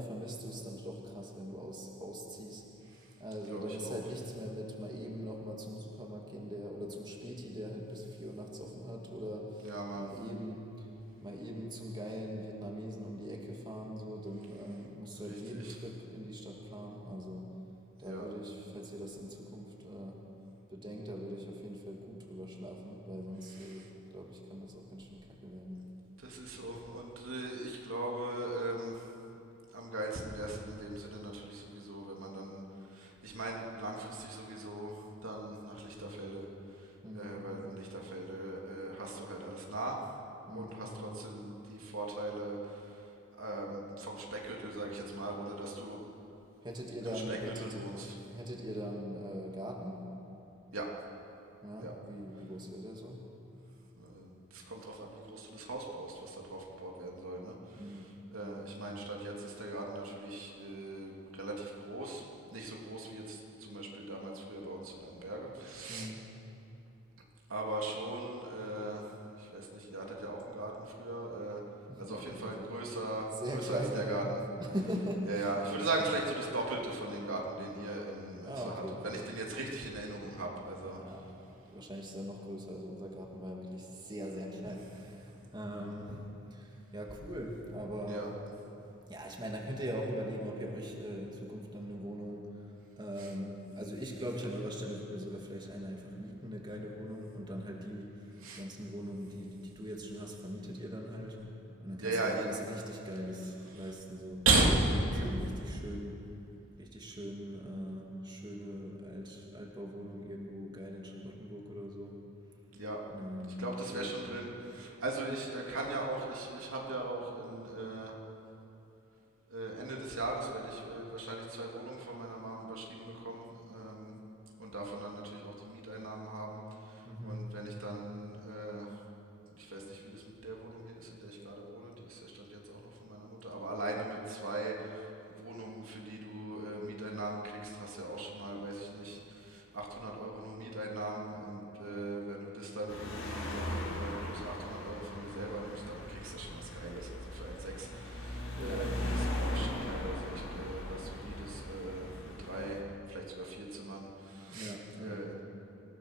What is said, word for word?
vermisst du es dann doch krass, wenn du aus, ausziehst. Also ja, das ist halt nichts mehr mit mal eben nochmal zum Supermarkt gehen, der oder zum Späti, der halt bis vier Uhr nachts offen hat, oder ja, mal eben mal eben zum geilen Vietnamesen um die Ecke fahren, so, dann ähm, musst du halt jeden Trip in die Stadt planen. Also da ja. würde ich, falls ihr das in Zukunft äh, bedenkt, da würde ich auf jeden Fall gut drüber schlafen, weil sonst, äh, glaube ich, kann das auch ganz schön kacke werden. Das ist so, und äh, ich glaube, ähm, am geilsten wäre es in dem Sinne natürlich sowieso, wenn man dann, ich meine langfristig sowieso dann nach Lichterfelde, mhm. äh, weil in Lichterfelde äh, hast du halt alles nah und hast trotzdem die Vorteile ähm, vom Speckgürtel, sage ich jetzt mal, ohne dass du hättet ihr dann hättet, hättet ihr dann äh, Garten? Ja. Ja, ja. Wie, wie groß wird der so? Es kommt drauf an, wie groß du das Haus baust, was da drauf gebaut werden soll. Ne? Mhm. Äh, ich meine, Stand jetzt ist der Garten natürlich äh, relativ groß, nicht so groß wie jetzt zum Beispiel damals früher bei uns in den Bergen. Mhm. Aber schon, äh, ich weiß nicht, ihr hattet ja auch einen Garten früher, äh, also auf jeden Fall größer, größer als der Garten. ja, ja, ich würde sagen, vielleicht so das Doppelte von dem Garten, den ihr in Münster ah, okay. habt, wenn ich den jetzt richtig in Erinnerung habe. Also, wahrscheinlich ist er noch größer, also unser Garten war wirklich sehr, sehr klein. Ähm, ja, cool, aber ja. ja, ich meine, da könnt ihr ja auch überlegen, ob ihr euch äh, in Zukunft dann eine Wohnung, ähm, also ich glaube, ich an eurer Stelle würde sogar vielleicht eine einfach mieten, eine geile Wohnung, und dann halt die ganzen Wohnungen, die, die du jetzt schon hast, vermietet ihr dann halt. Und dann kannst ja, du ja, was ja. richtig Geiles leisten, so, so richtig schön, richtig schön, äh, schöne Alt, Altbauwohnung irgendwo geil in Charlottenburg oder so. Ja, ähm, ich glaube, das wäre schon drin. Also ich äh, kann ja auch, ich, ich habe ja auch in, äh, Ende des Jahres werde ich äh, wahrscheinlich zwei Wohnungen von meiner Mama überschrieben bekommen ähm, und davon dann natürlich auch die Mieteinnahmen haben. Mhm. Und wenn ich dann, äh, ich weiß nicht, wie das mit der Wohnung hier ist, in der ich gerade wohne, die ist ja stand jetzt auch noch von meiner Mutter, aber alleine mit zwei Wohnungen, für die du äh, Mieteinnahmen kriegst, hast du ja auch schon mal, weiß ich nicht, achthundert Euro nur Mieteinnahmen, und äh, wenn du das dann plus achthundert Euro von dir selber nimmst, dann kriegst du schon was Geiles, also für ein sechs. Ja, das ist auch schon also echt äh, was Solides, äh, mit drei, vielleicht sogar vier Zimmern. Ja. Äh,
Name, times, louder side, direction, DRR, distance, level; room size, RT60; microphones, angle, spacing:
voice 1, 0.0-2.6 3.2-10.9 11.2-17.5 18.0-20.2 20.7-25.8 37.0-37.4 40.5-40.9 46.6-47.7 48.3-50.0 51.6-53.2 57.8-58.1 65.9-66.2 71.9-72.7 73.4-74.3 74.6-75.9 78.4-79.0 80.9-81.3 81.7-88.3 88.8-101.4 101.8-104.5 105.1-106.2 106.8-112.1 113.1-113.6 113.9-114.2 127.1-127.4 136.1-136.2 148.6-148.9 154.5-155.2, equal, 20° right, -1 dB, 2.4 m, -41 dB
voice 2, 3.5-4.0 9.6-10.1 15.3-15.8 18.1-18.3 23.5-23.9 26.2-29.1 29.7-40.1 40.5-43.1 43.4-46.0 47.0-48.2 50.7-50.9 51.8-51.9 54.0-62.2 62.5-66.1 67.5-69.1 69.4-71.6 72.0-74.4 75.3-81.0 88.1-88.3 93.2-93.3 98.4-98.6 102.0-102.6 103.7-103.9 104.4-104.8 105.1-105.4 112.7-113.0 113.6-118.1 119.5-124.1 124.6-129.0 129.5-152.8 153.1-155.4, right 2 dB, 90° right, -2 dB, 3.3 m, -39 dB
sound 1, 142.9-152.8, left 1 dB, 85° left, 5.5 m, -39 dB
27.0 x 17.0 x 6.3 m, 2.8 s
head